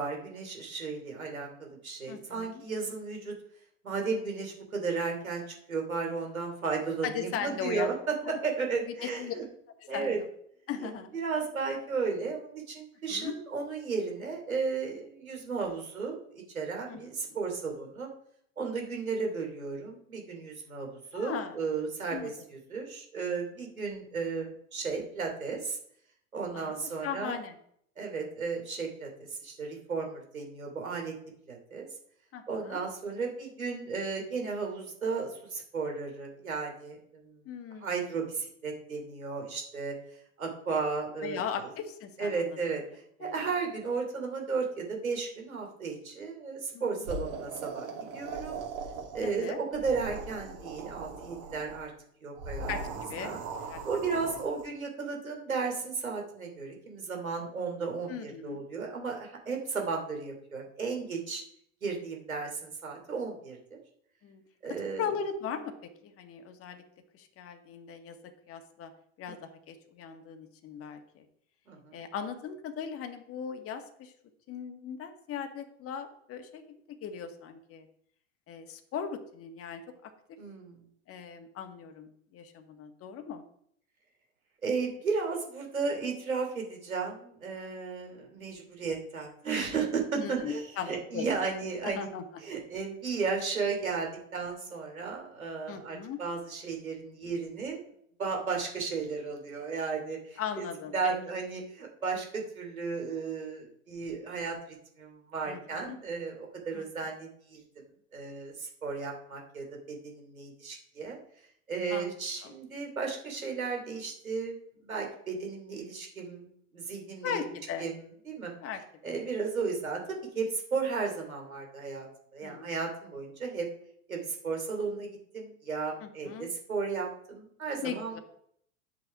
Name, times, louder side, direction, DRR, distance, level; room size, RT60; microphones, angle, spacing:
voice 1, 0.0-3.3 3.8-7.9 8.3-9.4 9.9-10.2 10.8-18.1 18.6-25.8 26.3-27.4 28.0-29.1 29.4-31.1 31.5-31.9 32.5-37.4 37.8-39.9 40.4-41.4 42.2-42.8 43.2-48.6 49.1-51.9 52.2-52.7 53.2-53.4 53.8-61.4 61.8-63.8 64.6-65.1 69.3-69.4 71.7-72.0 80.4-80.8 84.6-92.1 92.4-97.8 98.2-100.6 100.9-104.6 105.0-107.6 108.1-111.2 111.7-114.6 114.8-116.5 116.7-117.4 117.8-117.9 118.2-118.5 119.0-122.1 122.3-123.7 124.1-125.1 125.3-128.2, right 4 dB, 85° right, 1 dB, 3.0 m, -34 dB
voice 2, 2.1-2.6 7.0-7.9 8.9-9.3 9.9-10.3 10.7-11.1 13.1-13.3 16.9-17.0 21.1-21.6 22.1-22.3 26.5-27.6 32.3-32.8 37.4-37.9 41.2-42.6 43.2-43.5 46.7-47.0 49.2-49.6 52.7-53.4 53.7-53.8 58.1-58.6 64.2-64.4 64.7-66.8 67.1-68.9 69.2-71.2 71.9-74.1 74.5-77.9 78.5-80.4 81.1-83.4 90.2-91.5 91.8-92.2 95.7-96.2 100.4-101.2 105.4-106.0 106.7-106.9 111.9-112.1 112.4-112.5 117.2-117.9 118.6-119.2 122.4-122.7 126.0-126.5 127.8-128.2, left 7 dB, 35° left, 7 dB, 1.5 m, -38 dB
sound 1, 47.0-49.4 49.7-51.8 52.4-54.7, right 4 dB, 60° right, 2.9 m, -39 dB
10.5 x 6.4 x 4.8 m, 0.68 s
figure-of-eight pair, 90°, 41 cm